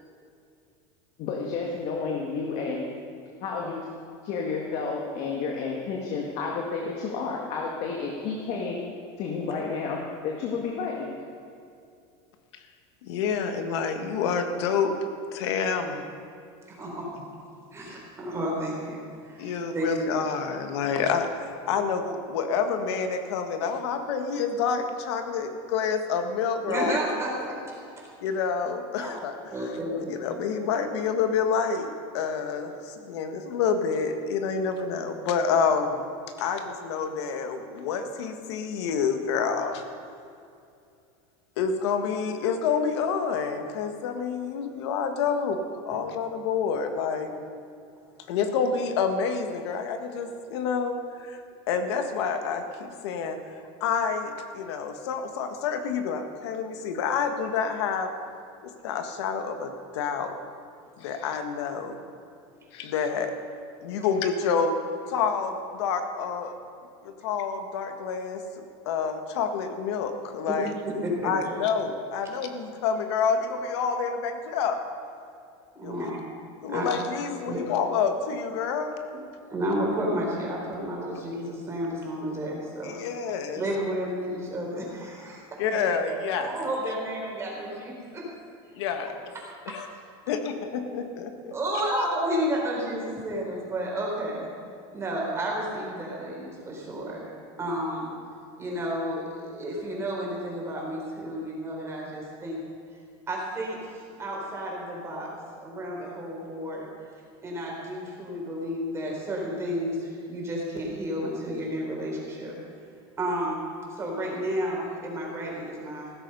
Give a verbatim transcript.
But just knowing you and how you carry yourself and your intentions, I would say that you are. I would say if he came to you right now, that you would be ready. Yeah, and like, you are dope, Tam. Oh, oh thank you. You thank really you. are. Like, I, I know whatever man that comes in, I'm not bringing his dark chocolate glass of milk, right? You know, you know, but he might be a little bit light, uh, yeah, just a little bit, you know, you never know. But um, I just know that once he see you, girl, it's gonna be, it's gonna be on. Cause I mean, you, you are dope, all on the board, like, and it's gonna be amazing, girl. I can just, you know, and that's why I keep saying. I, you know, so, so, certain people are like, okay, let me see. But I do not have, it's not a shadow of a doubt that I know that you gonna get your tall, dark, uh, your tall, dark glass uh, chocolate milk. Like, I know. I know he's coming, girl. You're gonna be all there to back you up. You'll be, you'll be like Jesus when he walk up to you, girl. And I'm gonna put my chair, I put my Jesus sandals on the day, so yes. They will with each other. Yeah, yeah. I hope that man got no Jesus. Yeah. Oh, he got no Jesus sandals, but okay. No, I receive that, ladies, for sure. Um, you know, if you know anything about me too, you know that I just think, I think outside of the box, around the whole board. And I do truly believe that certain things you just can't heal until you're in a relationship. Um, so right now, in my ready, is my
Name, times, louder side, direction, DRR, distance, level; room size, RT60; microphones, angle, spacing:
voice 1, 1.2-2.9 3.4-3.9 4.2-8.8 9.2-11.1, left 4 dB, 50° left, 0 dB, 1.9 m, -31 dB
voice 2, 13.0-14.9 15.3-16.0 19.4-27.0 28.2-29.3 29.9-31.9 32.1-36.0 36.4-39.8 41.6-45.6 45.8-47.3 48.3-51.4 51.7-58.1 58.6-60.3 61.0-62.0 62.7-63.3 63.8-64.8 65.1-66.5 67.0-70.7 71.2-74.8 75.8-76.1 76.6-78.9 82.8-83.6 85.6-86.5 88.7-89.1 89.7-89.9 90.3-91.5, left 6 dB, 85° left, 6 dB, 1.6 m, -28 dB
voice 3, 16.7-17.2 17.7-20.1 26.7-27.7 29.0-29.1 29.5-30.1 70.5-70.6 70.9-71.5 75.8-76.2 76.6-76.9 77.5-77.6 79.5-83.0 83.5-85.8 86.1-88.2 89.7-89.8 91.5-94.5 94.9-97.3 97.6-98.1 98.6-102.6 103.3-105.3 105.6-106.9 107.4-112.6 113.2-113.6 113.9-116.1, equal, 20° right, -2 dB, 4.1 m, -31 dB
15.0 x 13.0 x 5.5 m, 2.5 s
supercardioid pair, 150°, 14 cm